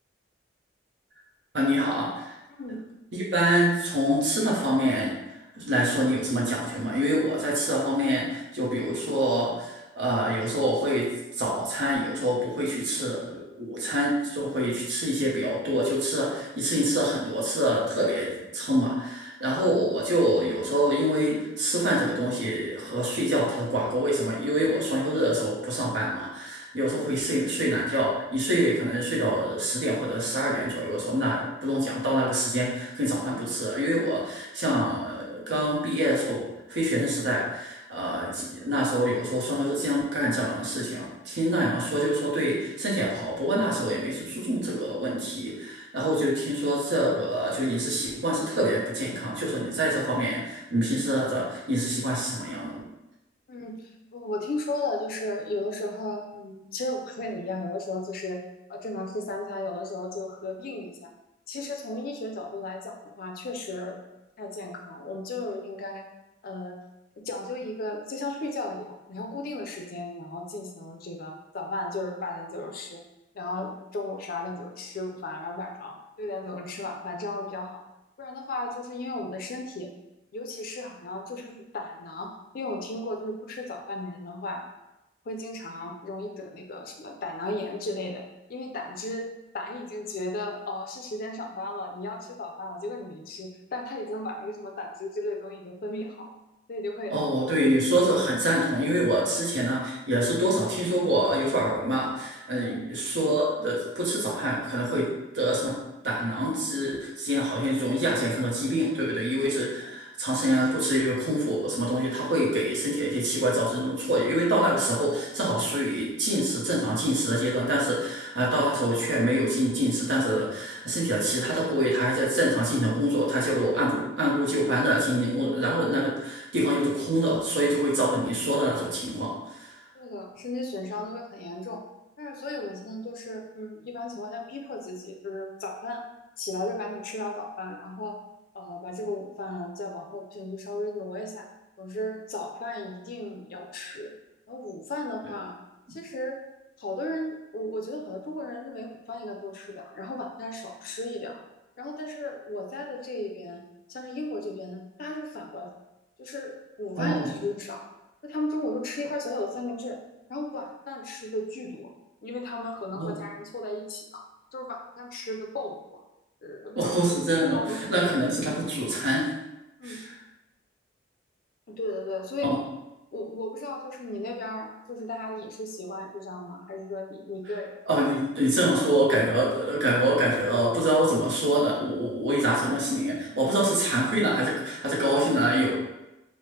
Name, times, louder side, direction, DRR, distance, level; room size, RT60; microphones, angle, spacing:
voice 1, 1.5-2.4 3.1-5.2 5.5-11.1 11.3-52.8 97.1-105.1 105.3-105.7 106.0-129.8 157.0-157.3 162.9-163.2 166.7-169.3 169.8-170.1 172.4-172.6 177.9-185.7, equal, 75° right, -3 dB, 0.8 m, -26 dB
voice 2, 53.5-58.4 58.7-61.1 61.5-64.0 64.4-66.0 66.4-66.8 67.2-73.0 73.3-77.8 78.2-79.9 80.3-84.7 85.3-88.2 88.5-89.3 89.5-96.3 96.7-97.1 99.3-99.4 102.5-102.8 109.8-109.9 129.9-131.8 132.2-136.1 136.4-138.2 138.5-141.5 141.8-144.1 144.5-145.6 145.9-146.4 146.8-151.4 151.8-153.6 153.9-155.7 156.2-156.5 156.8-157.9 158.2-160.0 160.3-161.9 162.2-164.2 164.5-166.0 166.4-167.0 167.5-167.8 169.8-170.0 171.7-172.5 173.1-178.2 178.8-179.1 182.3-182.4, left 2 dB, 55° left, 2 dB, 0.4 m, -35 dB
3.2 x 2.1 x 3.1 m, 0.93 s
head